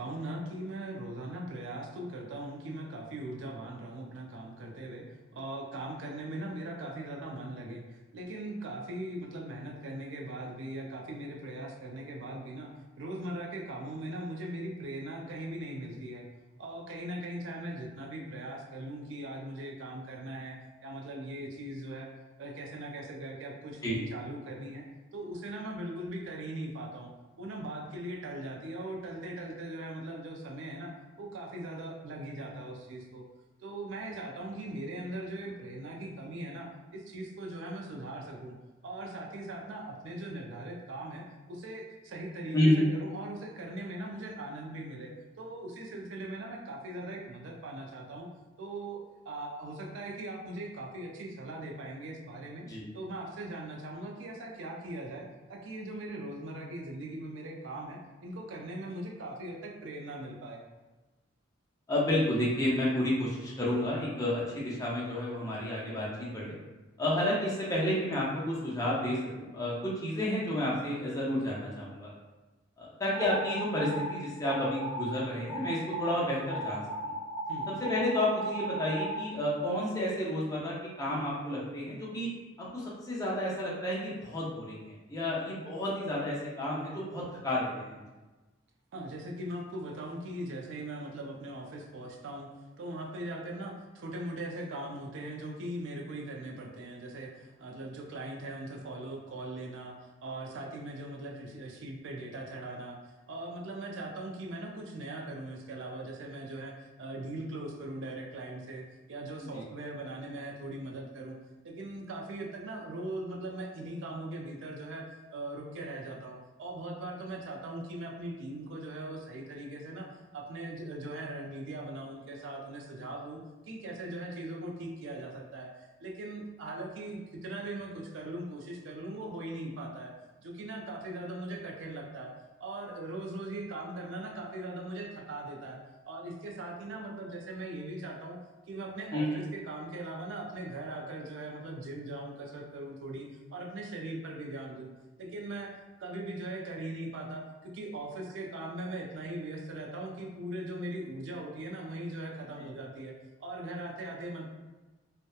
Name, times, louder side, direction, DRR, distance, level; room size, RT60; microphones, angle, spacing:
voice 1, 0.0-5.0 5.3-12.7 13.0-16.3 16.6-22.1 22.4-24.9 25.1-27.1 27.4-33.2 33.6-38.6 38.8-41.2 41.5-45.1 45.4-48.3 48.6-49.0 49.3-52.6 52.9-60.6 77.5-77.7 88.9-92.5 92.8-111.4 111.6-115.0 115.3-120.1 120.3-123.4 123.7-130.1 130.4-132.3 132.6-135.8 136.1-138.4 138.7-144.9 145.2-145.7 146.0-153.1 153.4-154.5, right 1 dB, 70° right, 0 dB, 0.4 m, -40 dB
voice 2, 42.5-42.8 52.7-52.8 61.9-66.6 67.0-72.1 72.8-77.1 77.8-82.3 82.6-88.0 109.5-109.6 139.1-139.4, left 1 dB, 15° left, -6 dB, 0.5 m, -31 dB
sound 1, 73.1-74.1 74.4-75.1 75.5-76.1 76.5-79.2, right 1 dB, 45° left, 0.9 m, -36 dB
2.7 x 2.1 x 2.2 m, 1.2 s
head